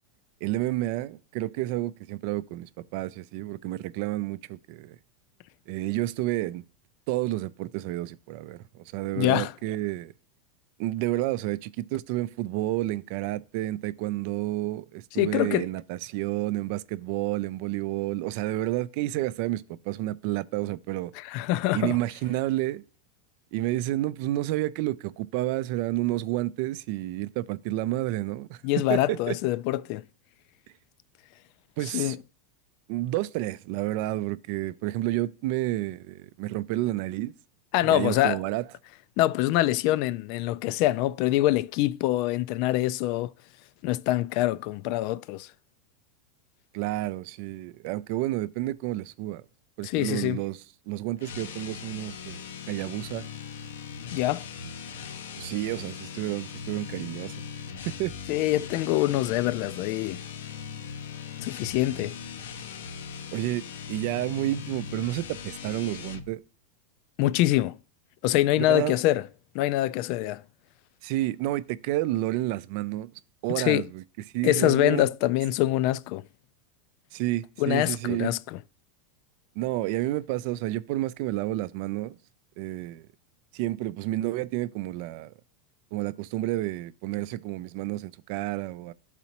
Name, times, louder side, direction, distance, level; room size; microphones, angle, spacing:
voice 1, 0.4-5.0 5.7-6.6 7.1-10.1 10.8-21.1 21.7-22.8 23.5-28.6 28.9-29.4 31.8-32.2 32.9-37.3 37.8-38.6 46.7-49.4 49.8-50.6 50.9-53.3 55.4-57.4 57.9-58.1 63.3-66.4 68.6-69.0 71.0-73.1 73.4-74.0 74.3-75.1 77.1-78.3 79.6-82.2 82.6-83.1 83.5-85.3 85.9-88.9, right 16 dB, 60° right, 0.4 m, -30 dB
voice 2, 9.2-9.5 15.2-15.7 21.1-22.0 28.6-30.0 31.9-32.2 37.7-38.4 39.2-43.3 43.8-45.5 49.8-50.4 54.1-54.5 58.3-60.2 61.4-62.2 67.2-67.8 68.2-69.2 69.5-70.4 73.6-73.9 74.4-76.2 77.6-78.6, left 15 dB, 55° left, 0.3 m, -25 dB
sound 1, 51.2-66.3, left 6 dB, 85° left, 0.6 m, -40 dB
12.0 x 4.1 x 2.9 m
supercardioid pair, 130°, 0 cm